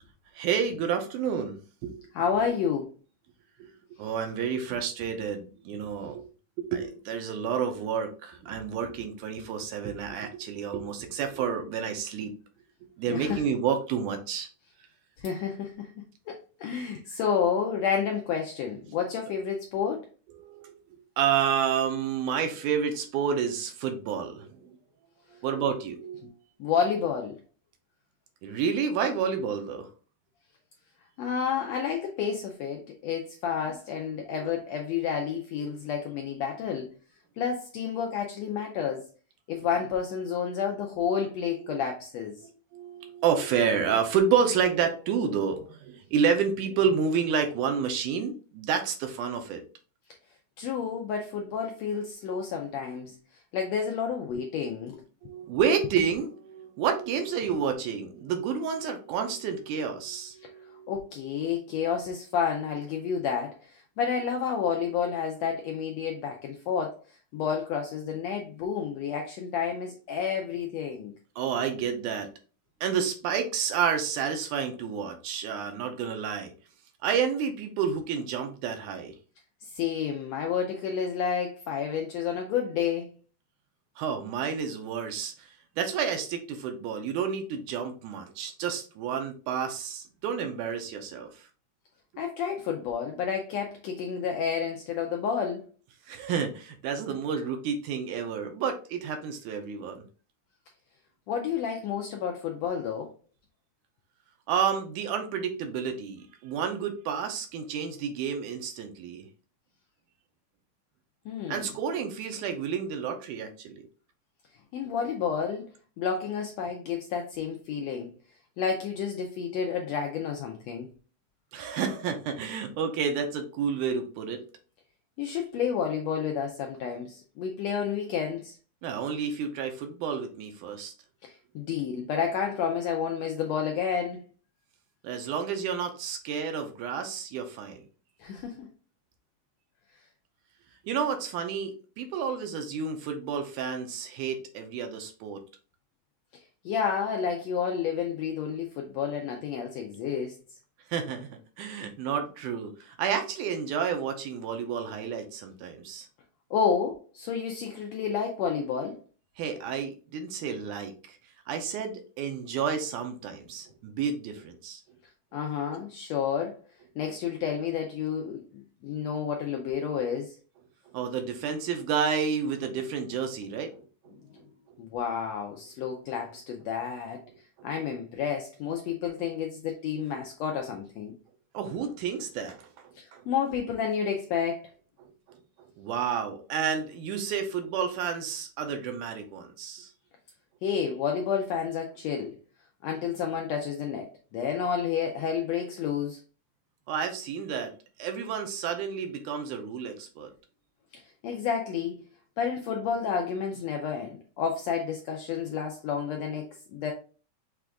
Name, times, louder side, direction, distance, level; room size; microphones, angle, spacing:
voice 1, 0.3-2.0 3.6-3.7 4.0-6.2 6.6-12.3 13.0-14.5 19.4-19.5 20.4-20.8 21.2-24.8 25.4-26.2 28.4-29.9 34.3-34.5 35.6-35.8 40.3-40.4 41.6-41.8 42.4-49.6 55.2-60.9 71.4-72.3 72.8-76.5 77.0-79.2 84.0-85.5 85.8-91.5 96.1-100.0 104.5-109.3 111.5-113.8 121.5-124.4 128.8-130.9 135.0-137.8 140.8-145.4 150.9-151.3 151.6-156.1 159.4-161.2 161.5-164.8 170.9-173.8 177.6-177.7 181.5-183.3 185.0-185.4 185.8-189.9 196.9-197.7 198.0-200.3, right 7 dB, 85° right, 2.2 m, -30 dB
voice 2, 2.1-2.9 13.1-13.4 15.2-15.9 16.3-20.1 26.2-26.3 26.6-27.4 31.2-36.9 37.4-39.1 39.5-42.4 50.6-53.2 53.5-55.0 60.9-67.0 67.3-71.1 79.7-83.1 92.2-95.6 101.3-103.1 111.2-111.7 114.7-115.7 116.0-118.1 118.6-120.9 125.2-128.5 131.2-134.2 138.2-138.7 146.6-150.4 156.5-159.0 165.3-166.6 167.0-170.4 174.8-177.2 177.6-181.1 183.3-184.7 190.6-192.4 192.8-196.2 201.2-202.0 202.4-206.9, left 7 dB, 80° left, 1.5 m, -30 dB
6.0 x 2.5 x 3.4 m
omnidirectional pair, 3.6 m